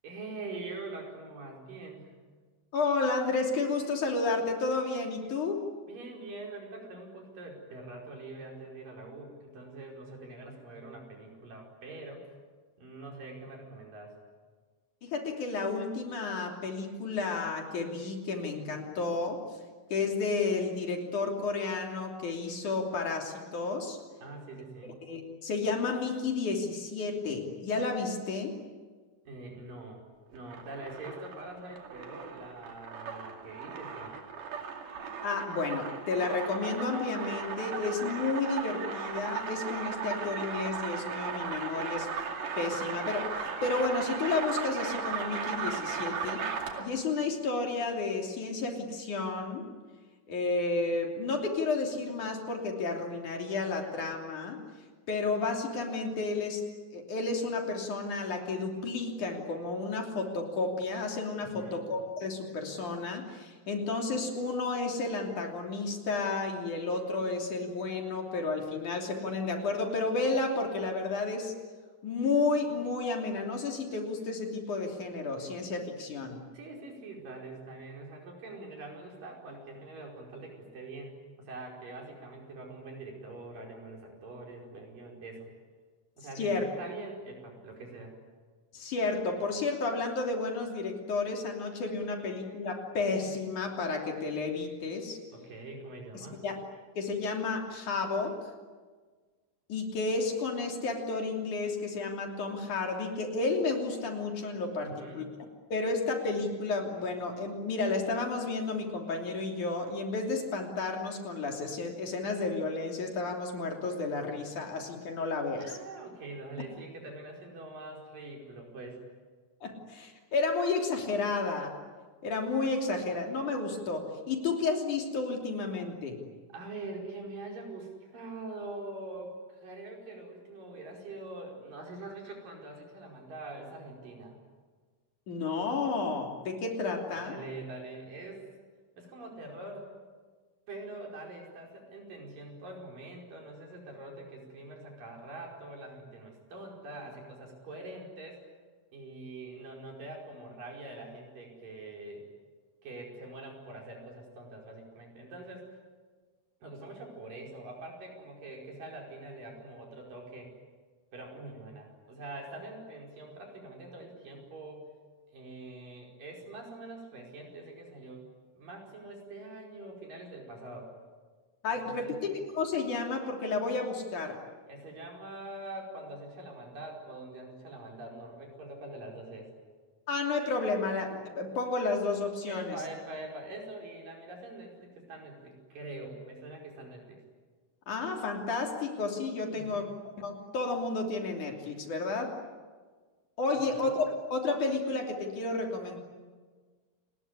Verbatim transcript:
Hey, hola, ¿cómo vas? Bien, Hola Andrés, qué gusto saludarte, ¿todo bien? ¿Y tú? bien, bien. Ahorita que tengo un poquito de, de rato libre antes de ir a la U, entonces, no sé, tenía ganas como de ver una película, pero no sé, ¿qué me recomendás? Fíjate que la última película que vi que me encantó, que es del director coreano que hizo Parásitos, Ah, sí, sí, sí. eh, se llama Mickey diecisiete. ¿Ya la viste? Eh, no, no, dale, sí he visto Parasite, pero la que dices no. Ah, bueno, te la recomiendo ampliamente, es muy divertida, es con este actor inglés, Dios mío, mi memoria es pésima, pero, pero bueno, si tú la buscas así como Mickey diecisiete, y es una historia de ciencia ficción, eh, no te quiero decir más porque te arruinaría la trama, pero básicamente él es, él es una persona a la que duplican como una fotocopia, hacen una Ujú. fotocopia de su persona. Entonces uno es el antagonista y el otro es el bueno, pero al final se ponen de acuerdo. Pero vela porque la verdad es muy, muy amena. No sé si te gusta ese tipo de género, ciencia ficción. Sí, sí, sí, dale, está bien. O sea, creo que en general me gusta cualquier género con tal de que esté bien. O sea, que básicamente lo haga un buen director, hayan buenos actores, buen guión, eso. O sea, si el guión está Cierto, bien, epa, lo que sea. cierto. Por cierto, hablando de buenos directores, anoche vi una película pésima para que te la evites, Ok, ¿cómo se que se llama? llama, que se llama Havoc, y que es con este actor inglés que se llama Tom Hardy, que él me gusta mucho en lo particular, Ujú. pero esta película, bueno, eh, mira, la estábamos viendo mi compañero y yo, y en vez de espantarnos con las escenas de violencia, estábamos muertos de la risa, así que no la veas. Ah, ok, dale, sí, que termina siendo más ridículo, pues. Era muy exagerada, era muy exagerada, no me gustó. ¿Y tú qué has visto últimamente? A ver, que me haya gustado. Creo que lo último hubiera sido. No sé si has visto cuando has hecho la maldad, es Argentina. No, ¿de qué trata? Dale, dale. Es, es como terror, pero dale, estás en tensión todo el momento. No es ese terror de que screamers a cada rato, la gente no es tonta, hace cosas coherentes y no, no te da como rabia de la gente que, que se mueran por hacer cosas tontas, básicamente. Entonces. Me gustó mucho por eso. Aparte, como que, que sea latina le da como otro toque, pero muy buena. O sea, estás en tensión prácticamente todo el tiempo. Eh, es más o menos reciente, sé que salió máximo este año, finales del pasado. Ay, Entonces, repíteme cómo se llama porque la voy a buscar. eh, se llama Cuando has hecho la maldad o Donde has hecho la maldad. No recuerdo cuál de las dos es. Ah, no hay problema, la- pongo las dos Epa, opciones. epa, epa, eso. Y la miras en Netflix, está en Netflix, creo. Me suena que está en Netflix. Ah, fantástico, sí, yo tengo, Ujú. bueno, todo mundo tiene Netflix, ¿verdad? Oye, Epa, otra, epa. otra película que te quiero recomendar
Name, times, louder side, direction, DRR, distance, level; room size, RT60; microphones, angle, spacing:
voice 1, 0.0-2.2 5.9-12.3 12.8-14.1 24.2-25.1 29.3-30.0 30.3-34.2 61.4-61.8 76.5-85.5 86.2-88.1 95.3-96.4 104.8-105.2 115.5-119.0 126.5-134.4 137.2-138.4 139.0-139.9 140.7-148.4 148.9-152.2 152.8-155.7 156.6-160.5 161.1-164.9 165.3-168.3 168.5-170.9 171.7-172.2 174.7-179.5 182.5-187.2 189.5-189.9 193.5-193.9, right 2 dB, 90° right, 0 dB, 6.7 m, -44 dB
voice 2, 2.7-5.7 15.0-19.4 19.9-24.0 25.1-28.6 35.2-42.1 42.6-46.5 46.8-49.7 50.3-54.6 55.1-71.5 72.0-76.5 86.4-86.7 88.7-95.2 96.1-96.6 97.0-98.5 99.7-105.2 105.7-115.8 119.6-121.7 122.2-126.2 135.3-137.4 171.6-174.4 180.1-182.7 187.9-189.9 190.2-192.4 193.4-196.0, left 3 dB, 65° left, 2 dB, 4.5 m, -32 dB
sound 1, 30.3-47.0, right 6 dB, 75° right, 3.9 m, -37 dB
29.0 x 20.5 x 9.7 m, 1.5 s
omnidirectional pair, 3.8 m